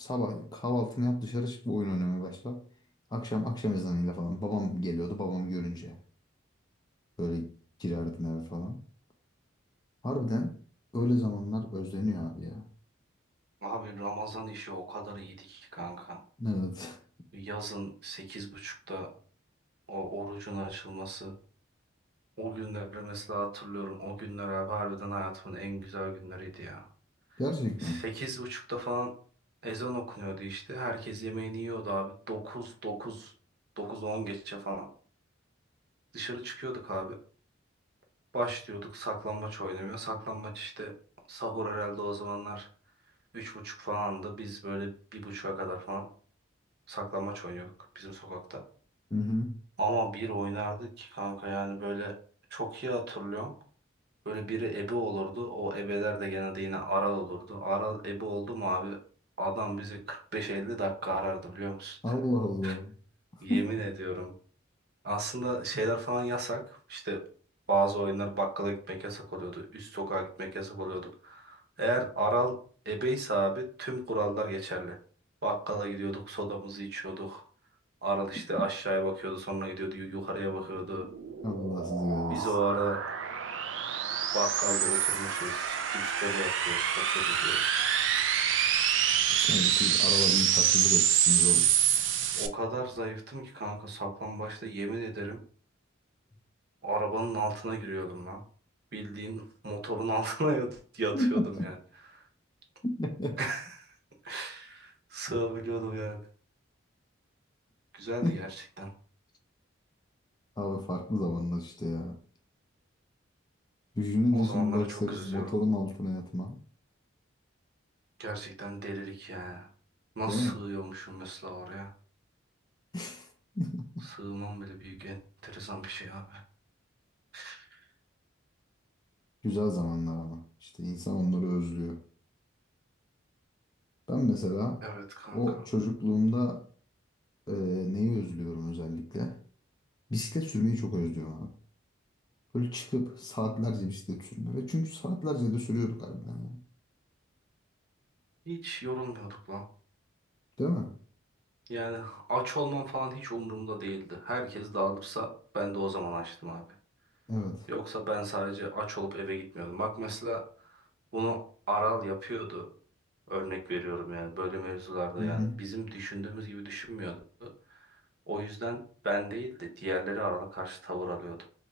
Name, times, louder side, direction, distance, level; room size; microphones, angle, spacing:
voice 1, 0.0-2.6 3.1-6.0 7.2-8.8 10.0-10.6 10.9-12.7 16.4-17.0 27.4-28.0 49.1-49.5 62.0-62.9 63.5-63.7 81.4-82.5 89.3-91.7 101.1-101.7 102.8-103.4 108.2-108.5 110.6-112.2 114.0-116.6 120.3-120.6 122.9-123.3 123.6-124.1 129.4-132.0 134.1-134.8 135.3-136.6 137.5-139.4 140.1-141.5 142.5-146.6 150.6-151.0 157.3-157.7 165.2-165.5, left 1 dB, 20° left, 0.4 m, -31 dB
voice 2, 13.6-16.2 17.3-19.1 19.9-21.3 22.4-26.9 27.8-29.1 29.6-33.3 33.8-34.9 36.1-37.2 38.3-40.9 41.3-42.7 43.3-46.1 46.9-48.6 49.8-52.1 52.5-53.5 54.2-59.0 59.4-62.2 62.6-62.8 63.4-64.3 65.0-67.2 67.7-72.6 72.8-75.0 75.4-77.4 78.0-81.1 82.3-83.0 84.3-87.8 92.3-95.4 96.8-98.4 98.9-101.8 102.1-102.3 103.4-103.9 104.2-106.2 107.9-108.9 114.3-115.5 118.2-119.7 120.2-121.9 124.0-126.4 127.3-127.8 134.8-135.6 148.5-149.7 151.7-156.6 157.7-160.8 161.1-161.4 161.7-162.7 163.3-168.0 168.3-171.5, right 2 dB, 50° right, 0.8 m, -34 dB
sound 1, 80.6-92.5, right 9 dB, 70° right, 0.4 m, -27 dB
2.8 x 2.4 x 4.1 m
head